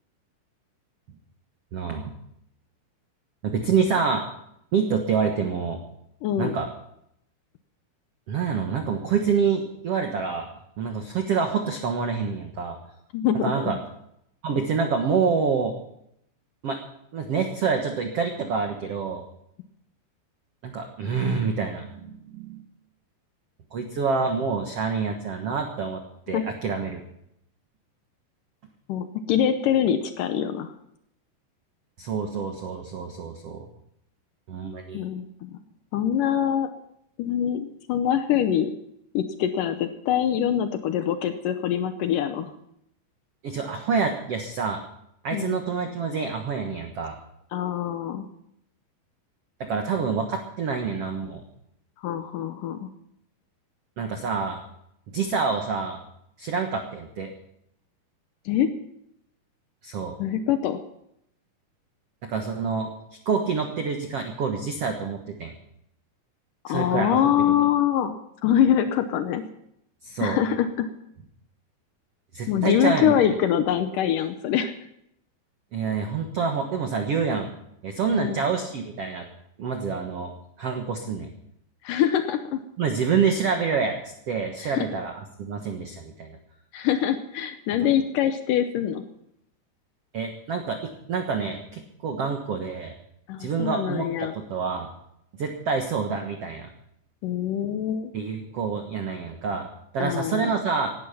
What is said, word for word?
なあ。別にさ、ミットって言われても、なんうん。か、なんやろ、なんかもうこいつに言われたら、もうなんかそいつがホッとしか思われへんねんか。だからなんか、まあ別になんかもう、ま、まあね、そらちょっと怒りとかあるけど、なんか、うーん、みたいな。こいつはもうしゃあねえやつやなって思って諦める。もう呆れてるに近いよな。そうそうそうそうそうそう。ほんまうん。に。そんな、何そんな風に生きてたら絶対いろんなとこで墓穴掘りまくりやろ。一応アホや、やしさ、あいつの友達も全員アホやねんやんか。ああ、だから多分分かってないねん、なんも。はんはんはん。なんかさ、時差をさ、知らんかってんって。えどういうそう。こと？だからその、飛行機乗ってる時間イコール時差だと思っててん。あそれくらいアホってこと。あ、そういうことね。そう。もう義絶対ち務教育ゃうやん。の段階やん、それ。いやいや、本当はほん、でもさ、言うやん。え、そんなんちゃううん。し、みたいな。まずあの、反抗すんねん。まあ、自分で調べろや、つって、調べたら、あすいませんでした、みたいな。なんで一回否定すんの？え、なんか、い、なんかね、結構頑固で、あ、自分そうがなんや。思ったことは、絶対そうだ、みたいな。っうーん。ていう子やなんやんか。たださ、それのあさ、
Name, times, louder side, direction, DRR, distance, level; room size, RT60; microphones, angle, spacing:
voice 1, 1.7-2.1 3.4-4.2 4.7-5.8 6.4-6.7 8.3-10.5 10.8-12.8 13.4-13.8 14.4-15.7 16.6-16.8 17.1-19.2 20.6-22.6 23.7-26.0 26.3-27.0 32.0-33.7 34.5-35.0 43.4-44.8 45.2-47.2 49.6-51.4 54.0-54.6 55.1-56.0 56.4-57.3 59.8-60.2 62.2-62.9 63.2-65.5 66.7-67.2 70.0-70.4 72.3-73.1 75.7-77.5 77.8-79.2 79.6-80.3 80.6-81.3 82.8-84.0 84.3-85.1 85.4-86.4 90.1-92.9 93.4-94.9 95.3-96.7 98.1-99.7 99.9-100.9, right 5 dB, 90° right, 4 dB, 1.3 m, -27 dB
voice 2, 6.2-6.5 13.1-13.8 26.3-26.4 28.9-30.7 34.9-35.6 35.9-36.7 37.2-38.7 39.1-42.5 45.3-45.6 47.5-48.3 52.0-52.9 58.5-58.7 60.2-60.8 66.6-68.2 68.4-69.4 70.2-70.9 72.5-74.7 78.1-78.4 81.8-82.6 84.6-84.9 86.7-89.0 93.3-94.3 97.2-98.1 100.0-100.6, left 9 dB, 90° left, 9 dB, 1.9 m, -24 dB
17.5 x 12.0 x 5.7 m, 0.75 s
omnidirectional pair, 5.0 m